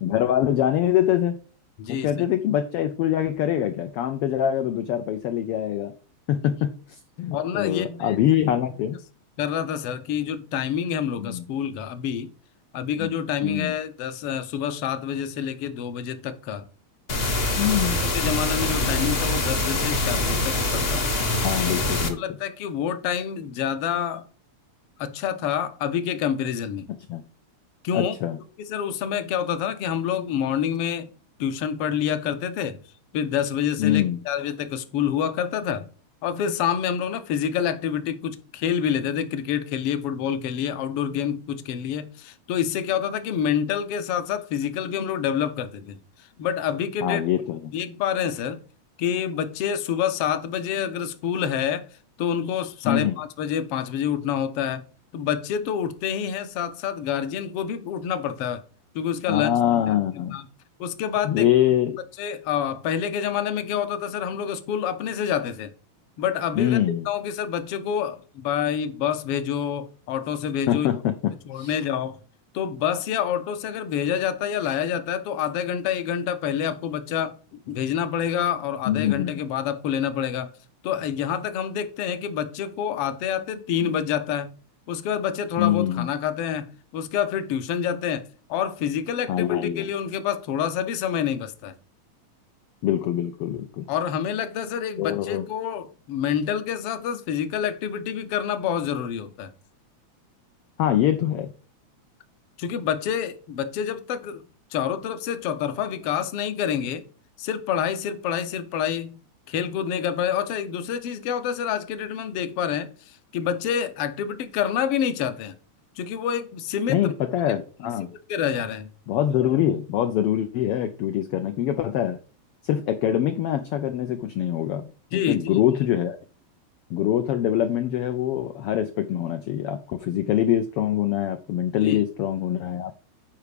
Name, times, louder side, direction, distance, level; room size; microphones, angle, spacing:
voice 1, 0.0-1.4 1.9-5.9 6.3-6.7 7.2-9.0 11.2-11.4 13.0-13.1 13.4-13.7 17.6-18.0 21.4-22.2 27.1-27.2 27.9-28.4 33.8-34.2 47.0-47.7 52.8-53.1 59.3-60.4 61.2-62.0 66.6-67.1 70.7-71.1 71.5-71.8 78.9-79.3 85.6-86.1 89.3-89.9 92.8-93.9 95.0-95.4 100.8-101.5 116.9-118.1 119.1-122.2 122.6-126.2 126.9-132.9, left 11 dB, 80° left, 1.3 m, -24 dB
voice 2, 1.8-2.2 7.3-8.4 9.4-12.3 12.7-16.6 17.9-21.0 22.2-24.3 25.0-26.9 27.8-28.2 28.6-31.1 31.4-32.8 33.1-35.9 36.2-46.0 46.4-47.2 47.7-48.6 49.0-51.9 52.2-54.8 55.1-58.6 58.9-59.5 59.9-60.0 60.3-60.4 60.8-61.5 62.2-65.7 66.2-66.8 67.0-70.9 71.4-72.2 72.5-77.4 77.7-80.5 80.8-84.5 84.9-86.7 86.9-91.7 93.9-99.5 102.6-104.4 104.7-107.0 107.4-109.2 109.5-115.5 116.0-117.1 117.5-117.6 118.1-118.9 125.1-125.7 131.8-132.0, left 8 dB, 65° left, 1.6 m, -27 dB
sound 1, 17.1-22.1, left 2 dB, 40° left, 0.8 m, -24 dB
9.6 x 4.9 x 5.1 m
omnidirectional pair, 3.3 m